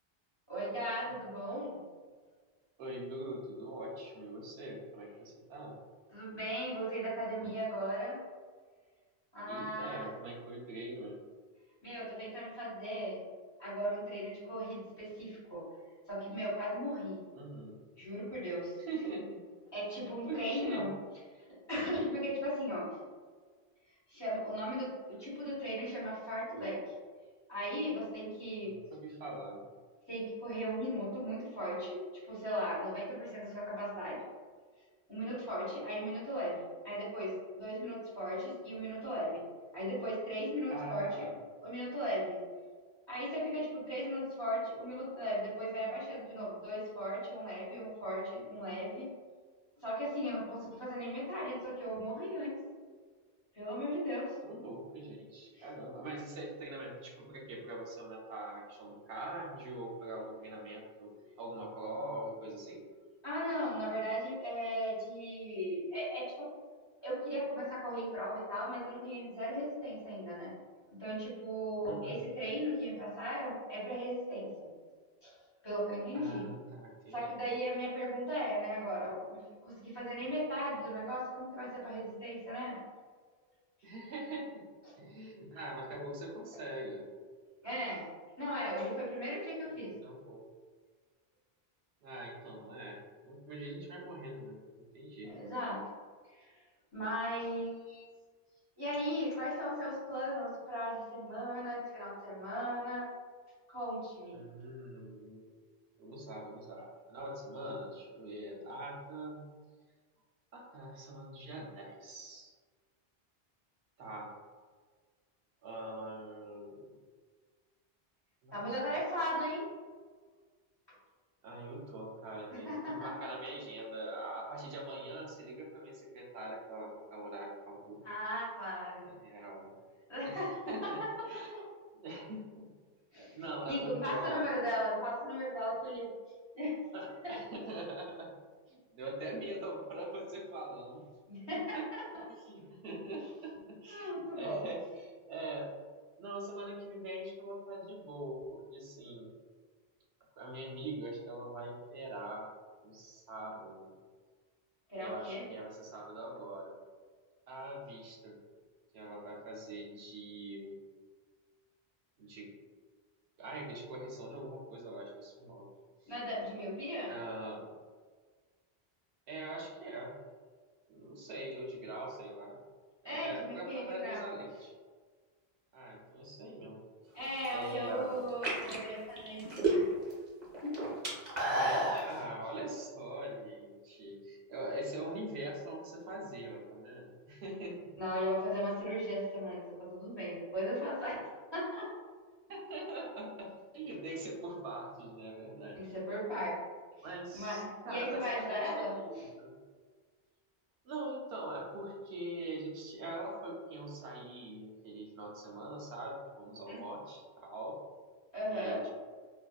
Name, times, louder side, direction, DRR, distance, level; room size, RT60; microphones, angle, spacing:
voice 1, 0.5-1.8 6.1-8.2 9.3-10.1 11.8-13.2 13.6-15.6 16.1-17.2 18.0-18.7 19.7-20.9 21.7-22.9 24.1-26.8 27.5-28.7 30.1-34.2 35.1-39.4 39.7-41.3 41.6-42.4 43.1-49.1 49.8-52.5 53.5-54.3 55.5-55.7 63.2-66.5 67.0-70.5 71.0-74.7 75.2-75.3 75.6-76.4 77.1-82.8 84.8-85.0 87.6-88.1 88.4-89.9 95.2-95.8 96.3-96.6 96.9-98.1 98.8-103.1 103.7-104.4 118.5-119.7 122.5-123.3 128.0-129.1 130.1-131.1 131.5-131.6 133.1-133.4 133.6-136.1 136.5-136.7 137.2-137.4 141.3-142.2 143.9-144.6 154.9-155.5 166.1-167.1 173.0-174.2 177.1-179.8 180.6-180.7 188.0-191.9 195.7-196.6 197.3-199.2 206.7-206.9 208.3-208.8, equal, 25° left, -10 dB, 1.1 m, -37 dB
voice 2, 2.8-5.8 9.5-11.2 17.3-17.8 18.8-19.4 20.0-20.9 28.6-29.6 40.7-41.3 54.4-61.1 61.4-62.8 71.9-72.2 76.1-77.4 83.8-84.6 85.0-87.1 90.0-90.5 92.0-95.3 104.3-105.6 106.0-109.4 110.5-112.6 114.0-114.3 115.6-117.0 118.4-118.8 121.4-128.0 129.0-129.7 130.2-131.5 131.9-132.7 133.3-134.5 136.9-138.3 138.7-141.0 141.5-141.8 142.3-145.7 146.2-149.3 150.4-152.5 152.8-153.9 155.0-156.7 157.5-158.4 158.9-160.7 162.2-162.5 163.4-165.7 166.0-166.1 167.1-167.7 169.3-170.1 170.9-172.6 173.0-174.7 175.7-176.8 177.5-178.2 181.4-187.9 192.5-195.8 197.0-199.5 200.8-207.8 208.5-208.9, right 1 dB, 80° right, -1 dB, 0.8 m, -43 dB
sound 1, 177.2-177.7 178.3-180.1 180.4-182.1, right 1 dB, 50° right, 0.7 m, -31 dB
2.5 x 2.1 x 2.2 m, 1.5 s
omnidirectional pair, 1.1 m